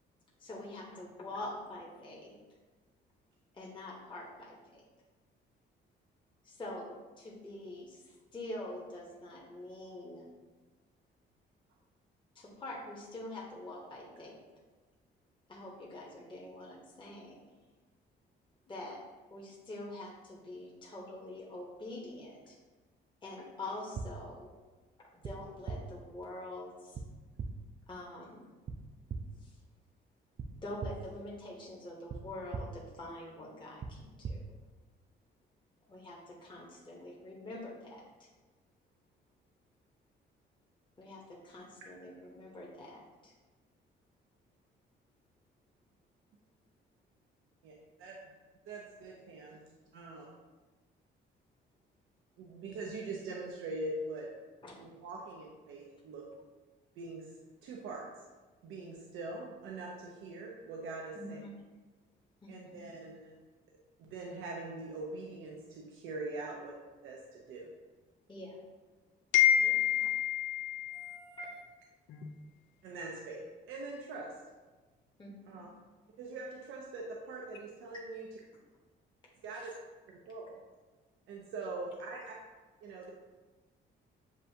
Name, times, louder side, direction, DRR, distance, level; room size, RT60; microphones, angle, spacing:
voice 1, 0.4-2.3 3.5-4.8 6.4-10.2 12.3-14.4 15.5-17.4 18.7-19.0 19.3-22.6 23.2-24.5 25.0-27.0 27.9-28.4 29.4-29.6 30.6-34.5 35.9-38.3 41.0-43.3 54.6-54.8 61.1-61.5 62.4-62.8 68.3-68.6 69.6-69.7 71.4-71.5 75.2-75.6 79.5-79.7, left 1 dB, 25° left, -4 dB, 1.0 m, -45 dB
sound 1, 23.9-24.1 25.2-25.3 25.7-25.8 26.9-27.0 27.4-27.5 28.7-28.8 29.1-29.2 30.4-30.5 30.8-30.9 32.1-32.2 32.5-32.6 33.8-33.9 34.2-34.4, right 5 dB, 40° right, 0.5 m, -38 dB
voice 2, 48.7-49.6 49.9-50.3 52.4-54.3 54.8-56.2 57.0-57.3 57.6-58.0 58.6-61.4 62.5-63.3 64.0-66.7 67.0-67.7 70.9-71.4 72.8-74.3 75.5-75.7 76.2-78.3 79.4-79.7 80.2-80.6 81.3-82.4 82.8-83.1, right 2 dB, 90° right, -1 dB, 0.6 m, -43 dB
voice 3, 69.3-71.2 72.1-72.2, left 10 dB, 75° left, 5 dB, 0.6 m, -27 dB
7.3 x 2.5 x 2.8 m, 1.3 s
cardioid pair, 90°, 20 cm